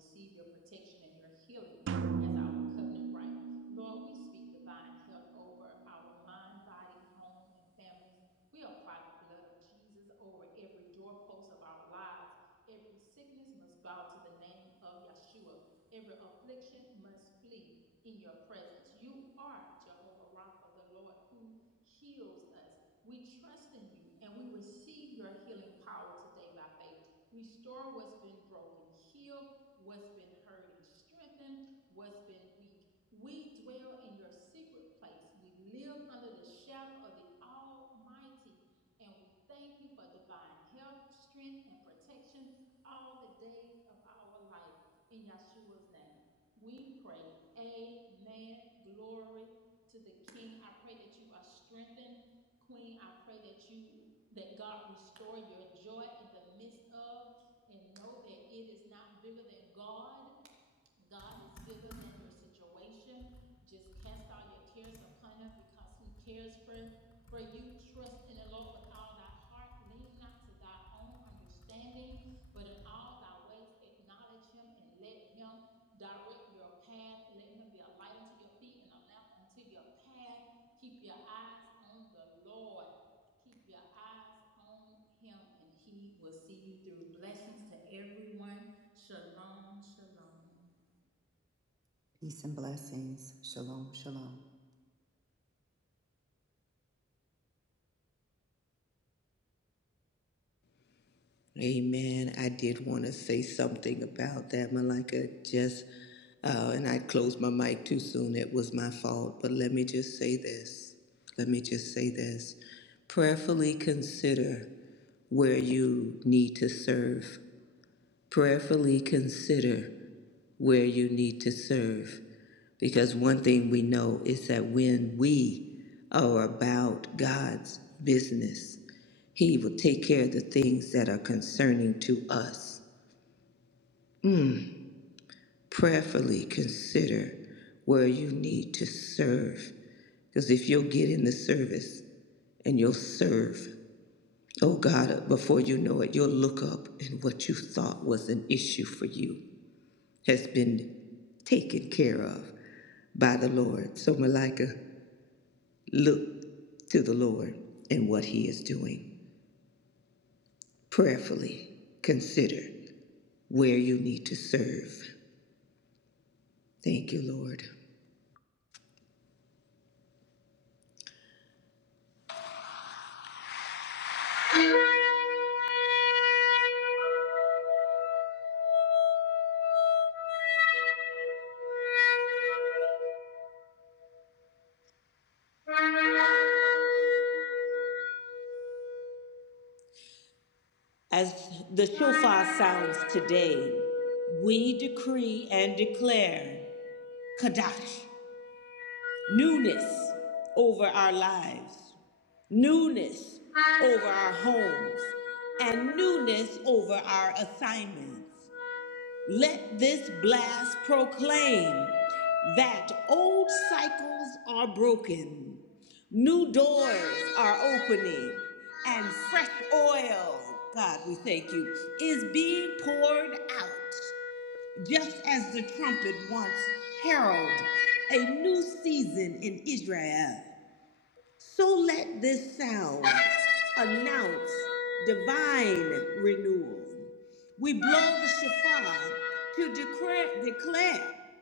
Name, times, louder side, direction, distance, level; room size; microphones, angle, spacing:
voice 1, 0.0-8.2 8.5-12.3 12.7-15.6 15.9-17.7 18.0-21.5 21.8-22.8 23.0-27.0 27.3-29.5 29.8-32.7 33.1-38.6 39.0-42.5 42.8-44.7 45.1-46.2 46.6-49.5 49.9-52.2 52.7-60.3 61.0-66.9 67.3-75.6 75.9-80.4 80.8-83.0 83.4-91.0, right 1 dB, 80° right, 2.9 m, -54 dB
sound 1, 1.9-5.7, right 5 dB, 60° right, 0.4 m, -39 dB
Computer keyboard, 61.2-62.4 62.8-62.9 63.2-66.5 66.7-73.2, equal, 85° left, 3.0 m, -56 dB
voice 2, 92.2-94.4, right 1 dB, 20° right, 0.7 m, -44 dB
voice 3, 101.6-105.8 106.4-110.9 111.4-112.8 113.1-114.7 115.3-117.4 118.3-119.9 120.6-122.2 122.8-125.6 126.1-128.8 129.4-132.8 134.2-134.7 135.7-137.3 137.9-139.7 140.3-142.0 142.6-143.7 144.5-149.4 150.2-150.9 151.5-152.4 152.7-152.8 153.1-154.7 155.9-156.2 156.9-157.5 157.9-159.0 160.9-161.7 162.0-162.7 163.5-165.1 166.8-167.7 172.3-183.6 184.1-184.2 185.7-189.7 191.1-201.7 202.5-215.6 216.1-230.4 231.6-241.1, left 5 dB, 55° left, 0.5 m, -28 dB
22.5 x 7.7 x 7.3 m
head